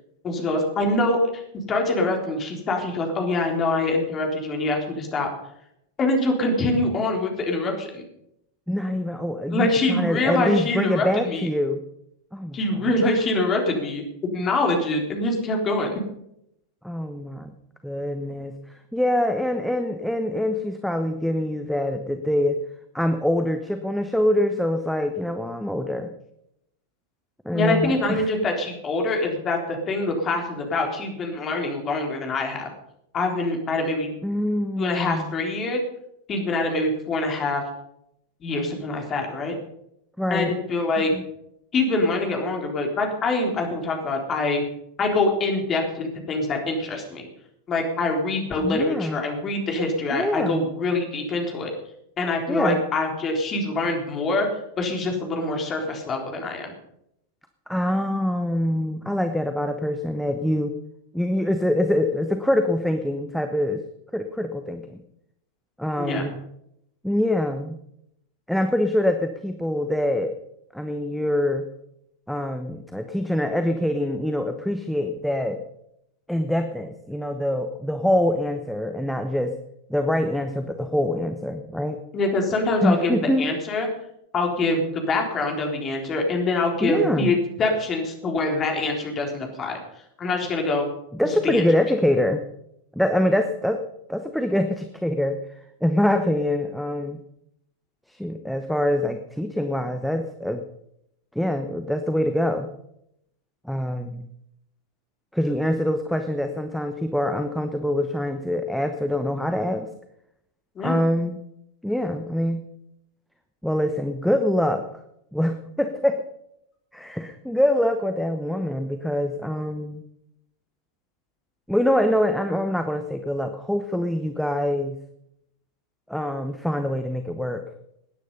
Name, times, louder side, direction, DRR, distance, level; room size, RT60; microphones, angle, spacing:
voice 1, 0.2-1.4 1.7-5.3 6.0-8.0 9.5-11.5 12.5-14.0 14.3-16.0 27.5-32.7 33.1-34.1 34.8-35.8 36.3-37.6 38.4-39.5 40.3-41.1 41.7-44.6 45.0-47.3 47.7-51.7 52.2-54.5 54.8-56.7 66.0-66.3 82.1-83.9 84.3-89.8 90.2-90.9 91.4-91.6 110.8-110.9, left 2 dB, 25° left, 2 dB, 3.8 m, -24 dB
voice 2, 8.7-11.8 12.3-12.6 16.8-17.5 17.8-22.6 22.9-26.1 27.4-28.3 34.2-35.4 40.2-40.5 41.0-41.2 48.6-49.2 50.1-50.7 52.5-52.8 57.7-60.7 61.1-63.8 64.1-65.0 65.8-66.4 67.0-67.8 68.5-70.4 70.7-71.6 72.3-75.6 76.3-79.6 79.9-82.0 82.8-83.4 86.8-87.3 91.1-92.4 92.9-93.8 94.1-95.4 95.8-97.2 98.1-100.6 101.3-102.7 103.6-104.3 105.3-109.9 110.8-111.4 111.8-112.6 113.6-114.8 115.3-116.2 116.9-120.0 121.7-125.0 126.1-127.6, left 1 dB, ahead, 6 dB, 1.0 m, -24 dB
19.0 x 9.8 x 5.5 m, 0.79 s
figure-of-eight pair, 90°, 0 cm